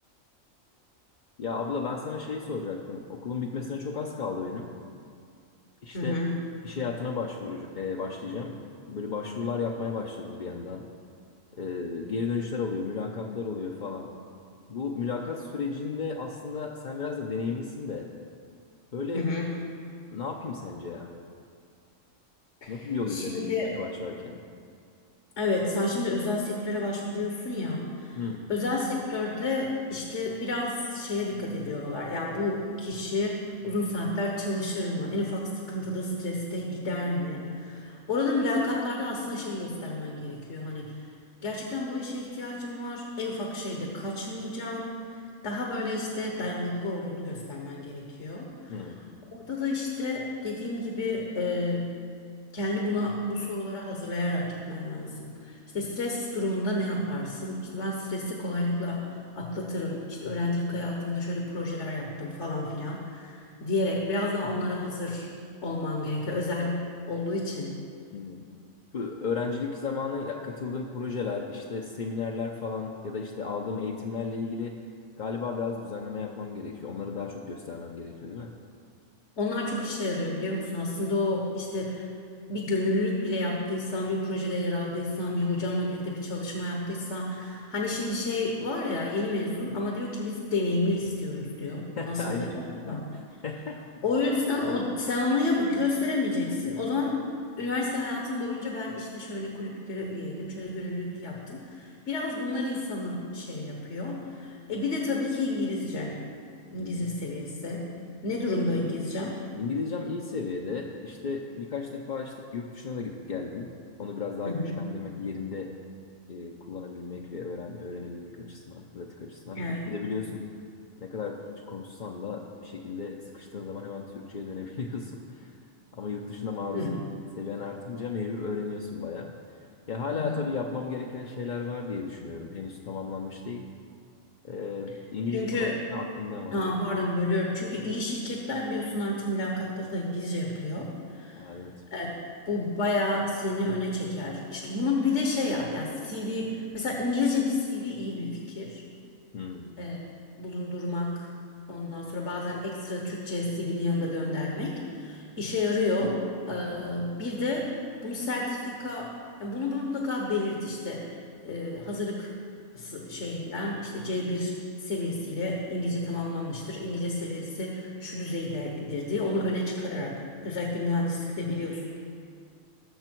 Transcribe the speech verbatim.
Ya abla ben sana şey soracaktım. Okulun bitmesine çok az kaldı benim. Hı İşte hı. iş hayatına başvuru, e, başlayacağım. Böyle başvurular yapmaya başladım bir yandan. E, Geri dönüşler oluyor, mülakatlar oluyor falan. Bu mülakat sürecinde aslında sen biraz da deneyimlisin de. Böyle Hı hı. ne yapayım sence ya? Nasıl bir yol izlemeliyim işe Şimdi başlarken? evet, sen şimdi özel sektöre başvuruyorsun ya. Hı. Özel sektörde işte biraz şeye dikkat ediyorlar. Yani bu kişi uzun saatler çalışır mı? En ufak sıkıntıda, streste gider mi? Orada mülakatlarda aslında şey göstermen gerekiyor. Hani gerçekten bu işe ihtiyacım var. En ufak şeyde kaçmayacağım. Daha böyle işte dayanıklı olduğunu göstermen gerekiyor. Hı. Orada da işte dediğim gibi e, kendi buna bu sorulara hazırlayarak gitmen lazım. İşte stres durumunda ne yaparsın? İşte ben stresi kolaylıkla atlatırım. İşte öğrencilik hayatımda şöyle projeler yaptım falan filan diyerek biraz da onlara hazır olman gerekiyor. Özel olduğu için. Hı hı. Bu öğrencilik zamanı ya- katıldığım projeler, işte seminerler falan ya da işte aldığım eğitimlerle ilgili galiba biraz düzenleme yapmam gerekiyor. Onları daha çok göstermem gerekiyor, değil mi? Onlar çok işe yarıyor biliyor musun? Aslında o işte bir gönüllülük bile yaptıysan, bir projede yer aldıysan, bir hocamla birlikte bir çalışma yaptıysan. Hani şimdi şey var ya yeni mezun ama diyor ki biz deneyimli istiyoruz diyor. Nasıl Aynen. deneyimli bak. O yüzden o, sen onu yapıp gösteremeyeceksin. O zaman üniversite hayatım boyunca ben işte şöyle kulüplere üyeydim, şöyle gönüllülük yaptım. Biraz bunlar insanı şey yapıyor. E bir de tabii ki İngilizce. İngilizce seviyesi. Ne durumda İngilizcem? İngilizcem iyi seviyede. İşte birkaç defa işte yurt dışına da gidip geldim. Onu biraz daha Hı hı. güçlendirmek, yerinde e, kullanabilmek ve öğren öğrenebilmek açısından, pratik açısından. Bir de Evet. biliyorsun ne kadar Türkçe konuşsan da bir şekilde sıkıştığın zaman hemen Türkçe'ye dönebiliyorsun. Ama yurt dışında Hı hı. maruziyet seviyen artınca mecbur öğreniyorsun bayağı. Ya hala tabii yapmam gereken şeyler var diye düşünüyorum. Henüz tamamlanmış değil. Ee, İngilizce Çünkü kullanımı ne yaptım ne yapmadım. ha, pardon bölüyorum. Çünkü iyi şirketler biliyorsun artık mülakatları da İngilizce yapıyor. Aa, evet. E, Bu bayağı seni öne çeker. İşte bunun bir de şey yap, yani C V, mesela İngilizce bir C V iyi bir fikir. Hmm. E, Bulundurmak, ondan sonra bazen ekstra Türkçe C V'nin yanında göndermek işe yarıyor. E, Bir de bu sertifika, yani bunu mutlaka belirt işte. E, hazırlık s- şeyinden işte C bir seviyesiyle İngilizce tamamlanmıştır. İngilizce seviyesi şu düzeydedir diye onu öne çıkararak özellikle mühendislikte biliyorsun.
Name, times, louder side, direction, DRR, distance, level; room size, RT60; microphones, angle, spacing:
voice 1, 1.4-4.7 5.8-6.1 6.6-8.6 8.9-10.8 11.6-14.1 14.7-18.1 18.9-19.3 20.1-21.1 22.7-24.4 28.1-28.4 48.7-49.0 68.1-68.4 68.9-74.7 75.2-78.5 92.0-92.6 92.9-93.8 106.8-107.1 109.6-113.7 114.0-115.7 116.3-120.4 121.0-121.4 121.7-125.6 125.9-126.9 127.4-129.3 129.9-133.6 134.4-136.7 141.4-141.7 149.3-149.7, left 5 dB, 45° left, 0 dB, 0.7 m, -34 dB
voice 2, 5.9-6.5 19.1-19.6 22.6-23.7 25.4-41.0 41.4-45.2 45.4-48.7 49.3-52.0 52.5-65.3 65.6-67.7 79.4-82.1 82.5-93.0 94.0-97.2 97.6-106.1 106.7-108.0 108.2-109.4 114.4-114.9 119.5-119.9 126.7-127.0 130.1-130.4 135.3-135.8 136.5-141.5 141.9-142.1 142.5-148.8 149.8-150.0 150.4-151.3 151.7-159.1 159.4-161.2 161.4-162.3 162.7-172.0, left 2 dB, 60° left, 0 dB, 1.5 m, -30 dB
20.0 x 6.7 x 4.5 m, 2.3 s
omnidirectional pair, 1.4 m